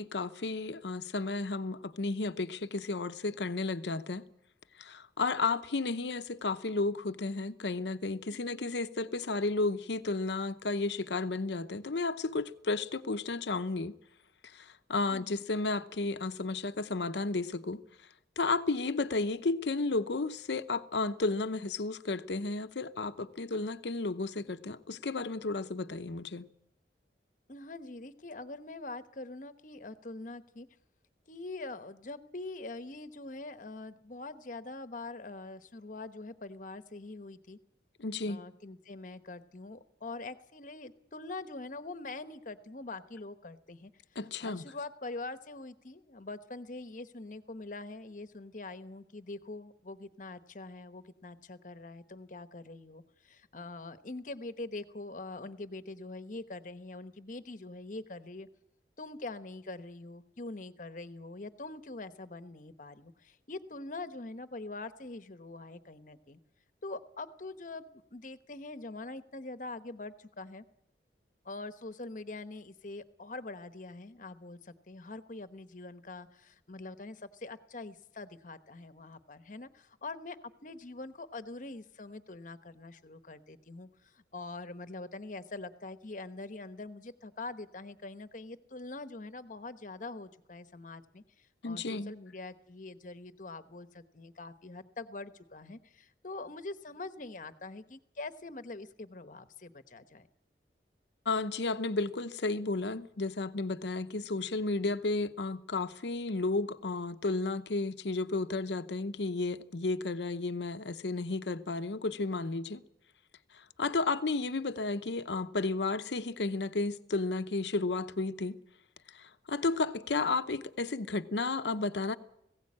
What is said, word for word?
काफ़ी अ, समय हम अपनी ही अपेक्षा किसी और से करने लग जाते हैं और आप ही नहीं ऐसे काफ़ी लोग होते हैं कहीं न कहीं किसी न किसी स्तर पे सारे लोग ही तुलना का ये शिकार बन जाते हैं। तो मैं आपसे कुछ प्रश्न पूछना चाहूँगी अ, जिससे मैं आपकी अ, समस्या का समाधान दे सकूँ। तो आप ये बताइए कि किन लोगों से आप अ, तुलना महसूस करते हैं या फिर आप अपनी तुलना किन लोगों से करते हैं? उसके बारे में थोड़ा-सा बताइए मुझे। हाँ जी, देखिए अगर मैं बात करूँ ना कि अ, तुलना की कि अ, जब भी अ, ये जो है अ, बहुत ज़्यादा बार अ, शुरुआत जो है परिवार से ही हुई थी। जी। अ, किनसे मैं करती हूँ और एक्चुअली तुलना जो है ना वो मैं नहीं करती हूँ, बाकी लोग करते हैं। अच्छा। अ, शुरुआत परिवार से हुई थी। बचपन से ये सुनने को मिला है, ये सुनती आई हूँ कि देखो वो कितना अच्छा है, वो कितना अच्छा कर रहा है, तुम क्या कर रही हो? अ, इनके बेटे देखो, अ, उनके बेटे जो है ये कर रहे हैं या उनकी बेटी जो है ये कर रही है, तुम क्या नहीं कर रही हो? क्यों नहीं कर रही हो? या तुम क्यों ऐसा बन नहीं पा रही हो? ये तुलना जो है ना परिवार से ही शुरू हुआ है कहीं न कहीं। तो अब तो जो अब देखते हैं ज़माना इतना ज़्यादा आगे बढ़ चुका है और सोशल मीडिया ने इसे और बढ़ा दिया है, आप बोल सकते हैं। हर कोई अपने जीवन का मतलब होता है ना सबसे अच्छा हिस्सा दिखाता है वहाँ पर, है ना? और मैं अपने जीवन को अधूरे हिस्सों में तुलना करना शुरू कर देती हूँ और मतलब होता है ना कि ऐसा लगता है कि ये अंदर ही अंदर मुझे थका देता है। कहीं न कहीं ये तुलना जो है ना बहुत ज़्यादा हो चुका है समाज में और जी। सोशल मीडिया के ज़रिए तो आप बोल सकते हैं काफ़ी हद तक बढ़ चुका है। तो मुझे समझ नहीं आता है कि कैसे मतलब इसके प्रभाव से बचा जाए? हाँ जी, आपने बिल्कुल सही बोला। जैसा आपने बताया कि सोशल मीडिया पे अ, काफ़ी लोग अ, तुलना के चीज़ों पे उतर जाते हैं कि ये ये कर रहा है, ये मैं ऐसे नहीं कर पा रही हूँ, कुछ भी मान लीजिए। हाँ, तो आपने ये भी बताया कि अ, परिवार से ही कहीं न कहीं इस तुलना की शुरुआत हुई थी। हाँ, तो क क्या आप एक ऐसी घटना अ, बताना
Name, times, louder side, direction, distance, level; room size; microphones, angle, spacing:
voice 1, 0.0-4.2 4.8-13.9 14.4-17.8 18.4-26.4 38.0-38.4 44.2-44.6 91.6-92.1 101.3-112.8 113.5-118.6 119.1-122.2, left 3 dB, 75° left, 0.8 m, -33 dB
voice 2, 15.1-15.5 27.5-30.7 31.3-37.6 38.2-43.9 44.4-58.5 59.0-66.4 66.8-70.7 71.4-100.3, left 2 dB, 45° left, 1.0 m, -44 dB
19.5 x 16.5 x 8.6 m
head